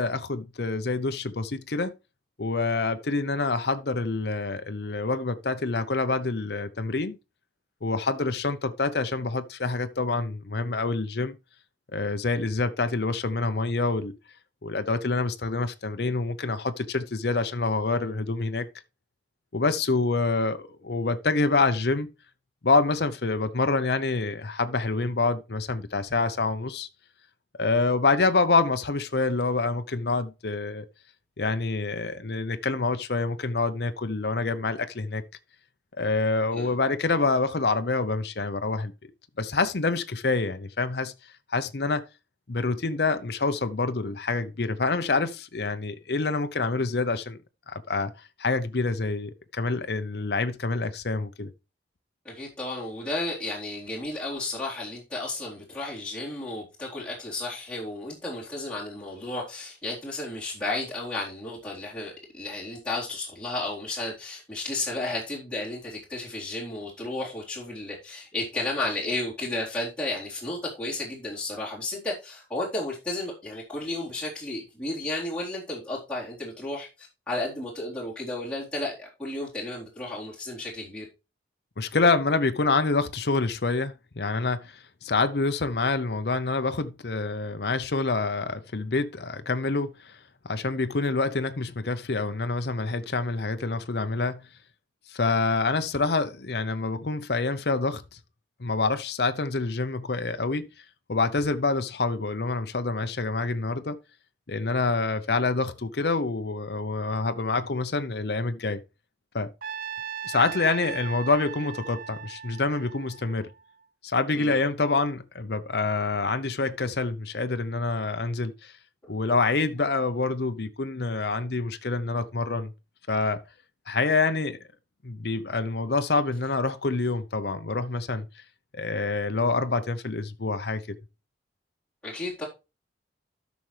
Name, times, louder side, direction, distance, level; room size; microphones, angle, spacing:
voice 1, 0.0-1.9 2.4-7.2 7.8-11.4 11.9-14.2 14.6-18.7 19.5-22.1 22.6-26.9 27.6-30.9 31.4-35.2 36.0-38.9 39.4-41.1 41.5-42.0 42.5-47.4 47.7-48.1 48.4-51.5 81.8-90.2 90.4-94.5 95.1-98.0 98.6-100.7 101.1-104.0 104.5-108.8 109.3-109.5 110.2-113.5 114.0-118.7 119.1-122.7 123.1-123.4 123.9-124.6 125.0-128.3 128.7-131.0, left 3 dB, 65° left, 0.7 m, -26 dB
voice 2, 52.2-81.1 114.3-114.6 119.0-119.1 132.0-132.4, left 2 dB, 5° left, 3.8 m, -33 dB
Trumpet, 109.6-113.8, right 8 dB, 50° right, 0.4 m, -38 dB
13.0 x 6.0 x 3.3 m
head